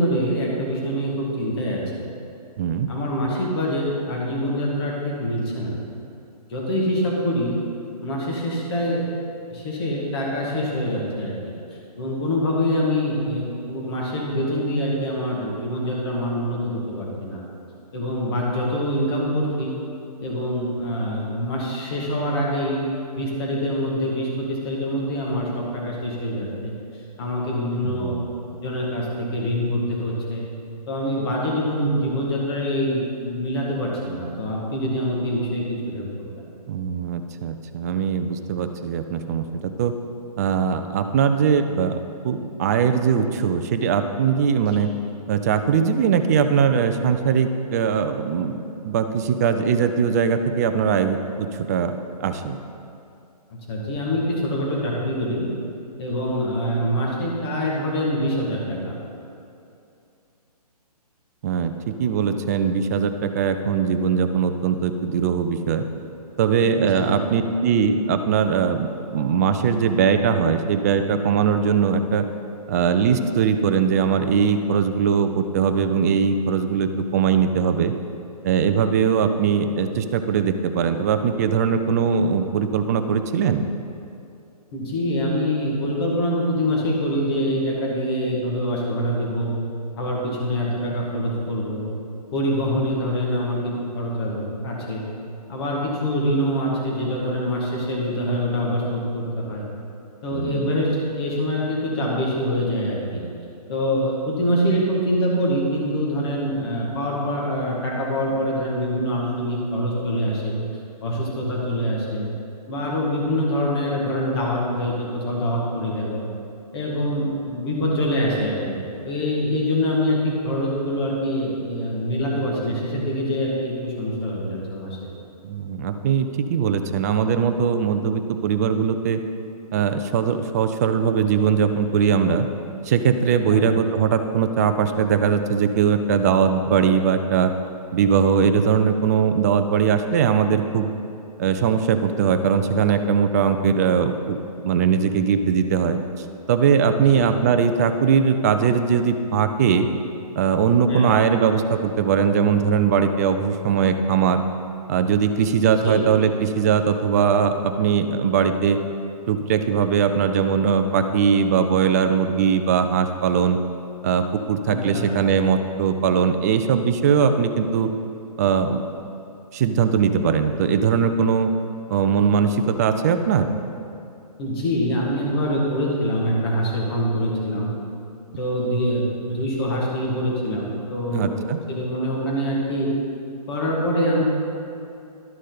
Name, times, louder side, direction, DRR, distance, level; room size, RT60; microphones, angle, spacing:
voice 1, 0.0-2.0 2.9-5.8 6.5-7.5 8.0-9.0 9.5-11.5 12.0-17.4 17.9-19.7 20.2-22.8 23.2-26.7 27.2-28.2 28.6-30.5 30.9-36.1 53.5-55.5 56.0-58.9 66.7-67.1 84.7-89.6 90.0-91.8 92.3-95.0 95.5-99.6 100.2-103.2 103.7-110.6 111.0-112.3 112.7-116.2 116.7-118.7 119.0-125.0 133.4-133.7 146.9-147.3 150.9-151.1 155.8-156.0 164.7-165.1 174.4-177.7 178.4-181.4 181.7-182.9 183.5-184.2, equal, 40° left, -3 dB, 2.0 m, -25 dB
voice 2, 2.6-2.9 27.8-28.3 36.7-39.9 40.4-42.0 42.2-44.9 45.3-48.6 48.8-52.0 52.2-52.6 61.4-65.8 66.4-72.2 72.7-77.9 78.4-83.7 100.3-100.7 125.4-129.2 129.7-132.5 132.9-137.5 137.9-140.9 141.4-144.4 144.6-146.0 146.5-149.9 150.4-154.4 154.9-158.8 159.3-163.6 164.0-167.9 168.4-168.8 169.5-171.5 171.9-173.5 181.1-181.6, right 7 dB, 25° right, 8 dB, 0.4 m, -20 dB
11.5 x 6.2 x 4.0 m, 2.6 s
figure-of-eight pair, 135°, 20 cm